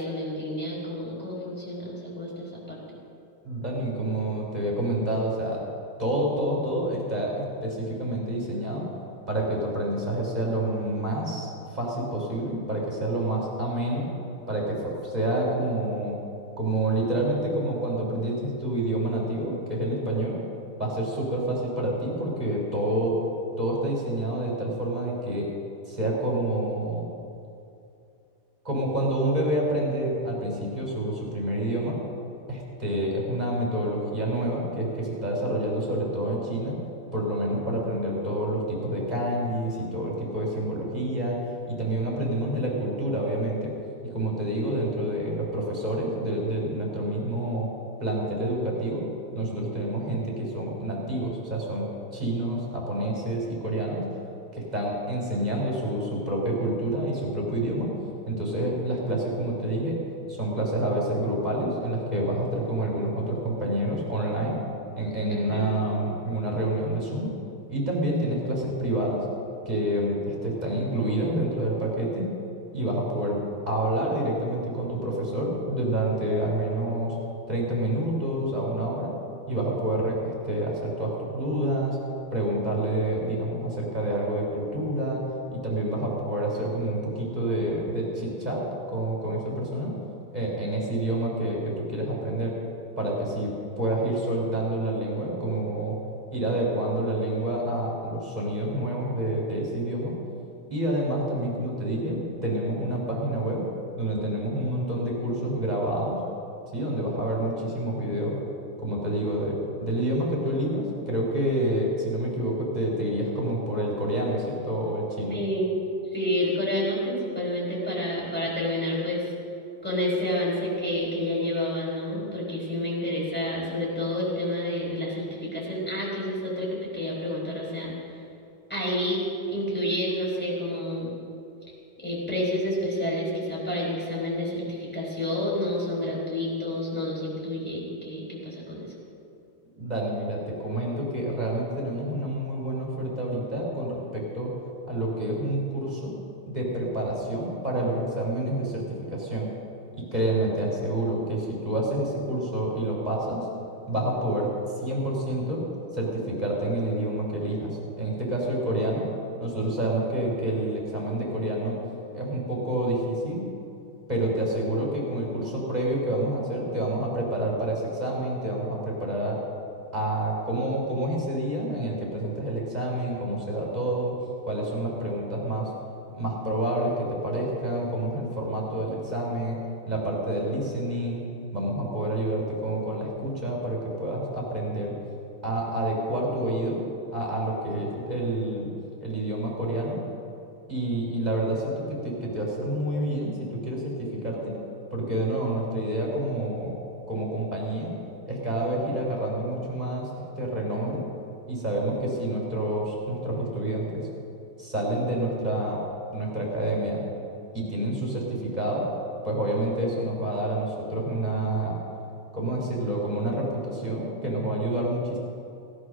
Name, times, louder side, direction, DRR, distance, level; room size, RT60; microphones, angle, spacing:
voice 1, 0.0-2.8 65.3-65.7 115.3-115.8 116.1-119.2 119.8-127.9 128.7-129.2 129.5-131.1 132.0-138.9, left 1 dB, 5° left, -5 dB, 4.5 m, -29 dB
voice 2, 3.4-5.6 6.0-8.9 9.3-14.1 14.5-16.2 16.6-20.4 20.8-23.2 23.6-25.5 25.9-27.1 28.6-32.0 32.5-36.8 37.1-41.4 41.7-43.7 44.1-47.7 48.0-49.0 49.3-51.9 52.1-54.0 54.7-57.9 58.3-60.0 60.3-64.6 64.9-67.3 67.7-69.2 69.7-72.3 72.7-73.4 73.7-77.2 77.5-79.1 79.5-82.0 82.3-85.2 85.5-90.0 90.3-92.5 93.0-96.0 96.3-100.1 100.7-103.7 104.0-106.2 106.7-108.4 108.8-115.4 139.7-144.5 144.9-146.1 146.5-149.5 149.9-153.5 153.9-154.5 154.8-155.6 155.9-159.1 159.4-161.8 162.1-163.4 164.1-169.4 169.9-174.1 174.4-175.7 176.1-179.6 179.9-181.2 181.5-185.0 185.4-186.8 187.1-188.7 189.0-190.0 190.7-194.6 194.9-196.7 197.1-197.9 198.3-200.1 200.4-201.0 201.5-204.1 204.6-205.8 206.1-207.0 207.5-208.9 209.2-211.8 212.3-215.2, right 1 dB, 20° right, -3 dB, 3.7 m, -28 dB
17.5 x 11.5 x 6.3 m, 2.6 s
omnidirectional pair, 2.4 m